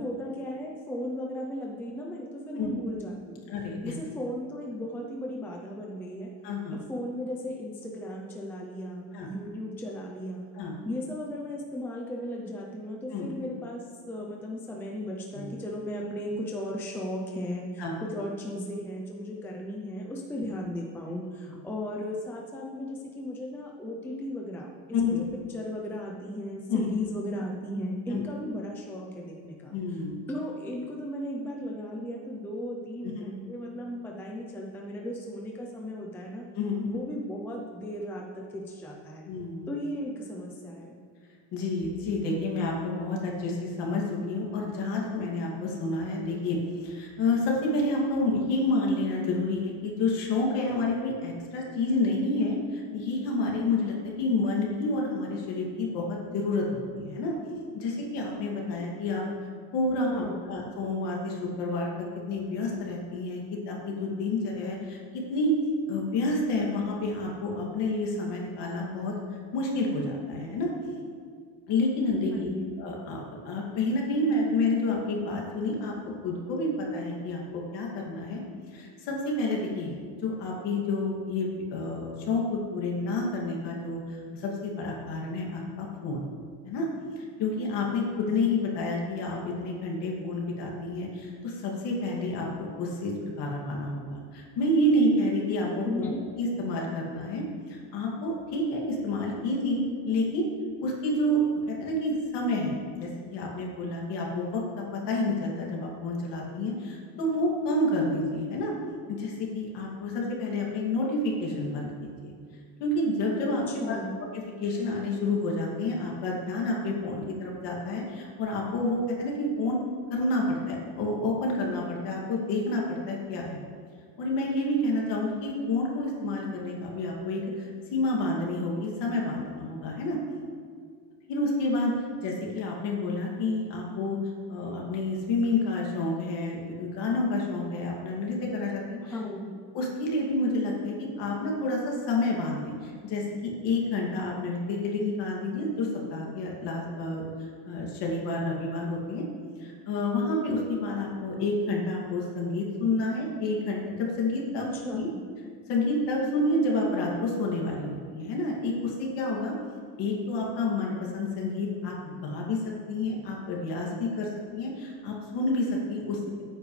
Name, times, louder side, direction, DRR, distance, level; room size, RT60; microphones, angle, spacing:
voice 1, 0.0-3.5 3.8-6.3 6.7-10.5 10.9-24.7 25.1-25.3 25.5-29.7 30.3-36.5 36.9-39.2 39.7-41.0 60.1-60.6 72.3-72.7 95.9-96.2 113.5-114.2 139.1-139.5 154.6-155.2, left 1 dB, 5° left, -1 dB, 0.5 m, -36 dB
voice 2, 3.5-3.9 6.4-6.8 9.1-9.3 10.5-10.7 13.1-13.3 15.4-15.5 17.8-18.0 24.9-25.2 26.7-26.9 28.1-28.2 29.7-30.1 36.5-36.9 39.3-39.7 41.5-57.3 57.7-59.2 59.7-61.9 62.3-65.5 65.9-69.1 69.5-70.7 71.7-72.5 72.8-75.9 76.2-78.4 78.7-79.9 80.2-86.2 86.6-86.9 87.4-96.1 96.4-97.4 97.7-100.5 100.8-102.7 103.0-108.7 109.1-112.3 112.8-114.0 114.6-119.8 120.1-123.6 124.2-130.2 131.3-131.9 132.2-134.2 134.5-139.1 139.7-147.3 147.6-149.2 149.6-155.1 155.7-159.5 160.0-162.6 162.9-166.4, left 2 dB, 55° left, -2 dB, 2.5 m, -29 dB
15.0 x 9.1 x 3.3 m, 2.1 s
cardioid pair, 175°, 50 cm